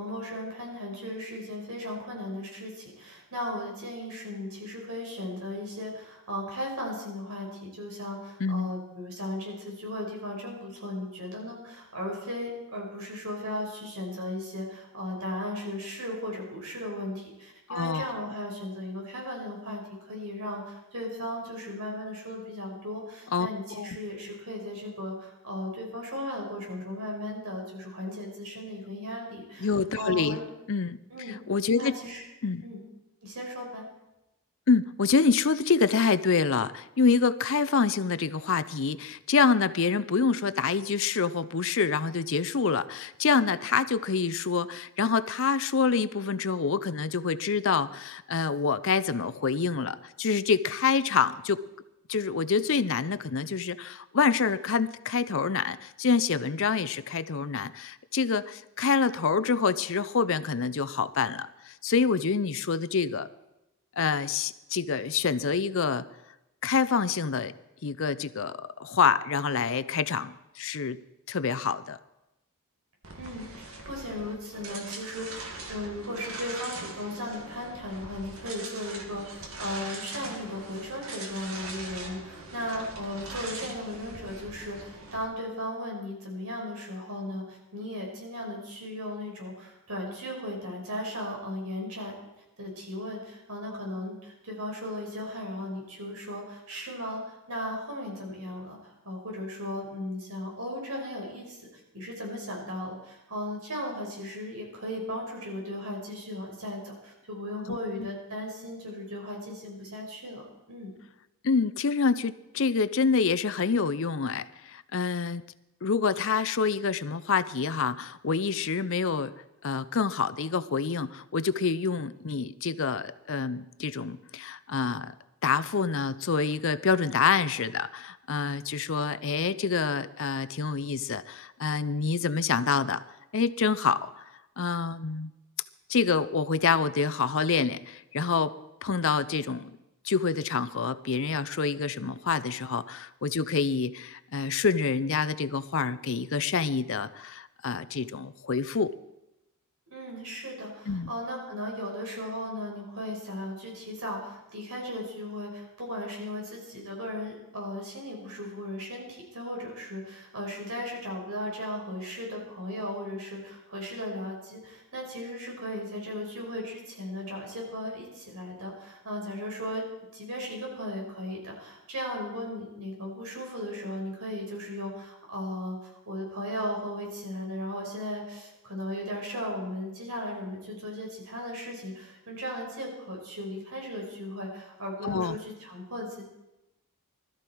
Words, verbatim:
陌生人攀谈确实是一件非常困难的事情。那我的建议是你其实可以选择一些，呃，开放性的话题，就像，嗯。呃，比如像这次聚会地方真不错，你觉得呢？而非而不是说非要去选择一些，呃，答案是是或者不是的问题。因为这哦。样的话选择一个开放性的话题，可以让对方就是慢慢地说得比较多，那你其哦。实也是可以在这个，呃，对方说话的过程中，慢慢地就是缓解自身的一个压力。有道呃，我理，嗯，嗯，我觉得那其实嗯。嗯，你先说吧。嗯，我觉得你说的这个太对了。用一个开放性的这个话题，这样呢，别人不用说答一句是或不是，然后就结束了。这样呢，他就可以说，然后他说了一部分之后，我可能就会知道，呃，我该怎么回应了。就是这开场就就是我觉得最难的可能就是万事儿开开头儿难，就像写文章也是开头儿难。这个开了头儿之后，其实后边可能就好办了。所以我觉得你说的这个，呃，选这个选择一个开放性的一个这个话，然后来开场是特别好的。嗯，不仅如此呢，其实，呃，如果是对方主动向你攀谈的话，你可以做一个，呃，善意的回声者这样的一个人物。那，呃，作为善意的回声者，就是当对方问你怎么样的时候呢，你也尽量地去用那种短句回答，加上，呃，延展的提问。呃，那可能对方说了一些话，然后你就说：“是吗？那后面怎么样了？”呃，或者说，嗯，像：“哦，这很有意思，你是怎么想到的？”呃，这样的话其实也可以帮助这个对话继续往下走，就不用过于哦。地担心，就是对话进行不下去了，嗯。嗯，听上去这个真的也是很有用哎。呃，如果他说一个什么话题哈，我一时没有，呃，更好的一个回应，我就可以用你这个，呃，这种，呃，答复呢，作为一个标准答案似的。呃，就说：“诶，这个，呃，挺有意思，呃，你怎么想到的？诶，真好。嗯，这个我回家我得好好练练。”然后碰到这种聚会的场合，别人要说一个什么话的时候，我就可以，呃，顺着人家的这个话儿给一个善意的，呃，这种回复。嗯，是的。嗯。呃，那可能有的时候呢，你会想要去提早离开这个聚会，不管是因为自己的个人，呃，心理不舒服或者身体，再或者是，呃，实在是找不到这样合适的朋友，或者是合适的了解。那其实是可以在这个聚会之前呢，找一些朋友一起来的。呃，假设说即便是一个朋友也可以的，这样如果你那个不舒服的时候，你可以就是用：“呃，我的朋友和我一起来的，然后我现在可能有点儿事儿，我们接下来准备去做一些其他的事情。”用这样的借口去离开这个聚会，而不是说哦。去强迫自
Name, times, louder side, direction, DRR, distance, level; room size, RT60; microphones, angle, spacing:
voice 1, 0.0-30.4 31.1-31.3 31.8-32.2 32.6-32.8 33.2-33.8 73.2-92.2 92.6-101.6 101.9-110.9 149.9-169.8 170.1-186.3, left 1 dB, 85° right, -1 dB, 5.4 m, -36 dB
voice 2, 17.7-18.1 23.3-24.0 29.6-30.4 30.7-31.0 31.3-31.9 32.4-32.6 34.7-51.6 52.1-63.3 64.0-66.0 66.6-67.5 67.8-71.0 71.3-72.0 107.7-108.1 111.4-115.5 115.8-119.3 119.6-125.1 125.4-133.0 133.3-134.2 134.6-135.3 135.9-138.5 138.8-139.7 140.0-148.9 150.9-151.1 185.0-185.4, left 5 dB, 60° left, 15 dB, 0.6 m, -27 dB
sound 1, 73.0-85.3, right 3 dB, 70° right, 2.5 m, -41 dB
20.5 x 13.5 x 4.6 m, 0.94 s
head